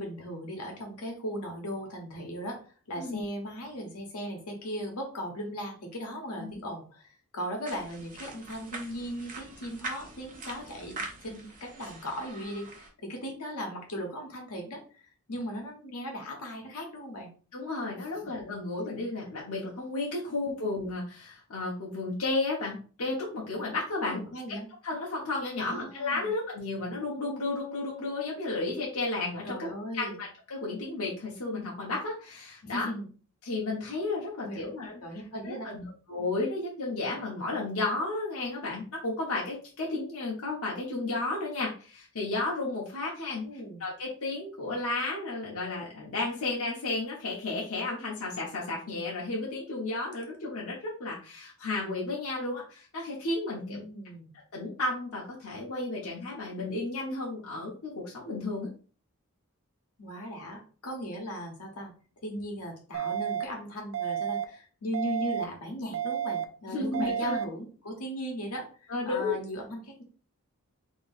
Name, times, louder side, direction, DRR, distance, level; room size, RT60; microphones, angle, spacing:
voice 1, 0.0-2.6 2.9-7.0 7.3-17.3 20.3-20.4 24.0-24.7 25.6-26.3 29.4-30.2 32.6-33.1 34.4-34.7 35.0-35.7 43.4-43.8 53.6-54.3 60.0-61.9 62.2-70.0, equal, 85° left, 1 dB, 1.2 m, -38 dB
sound 1, 7.6-12.9, right 3 dB, 35° right, 1.0 m, -43 dB
voice 2, 17.5-24.2 24.8-29.7 29.9-32.9 33.4-35.0 35.4-43.5 43.8-53.8 54.5-58.7 66.7-67.4 68.9-69.4, left 2 dB, 70° left, -4 dB, 1.0 m, -33 dB
sound 2, 62.9-63.4 63.9-64.4 64.9-65.4 65.9-66.4 66.9-67.4, right 9 dB, 65° right, 0.6 m, -31 dB
3.1 x 2.9 x 4.1 m, 0.39 s
head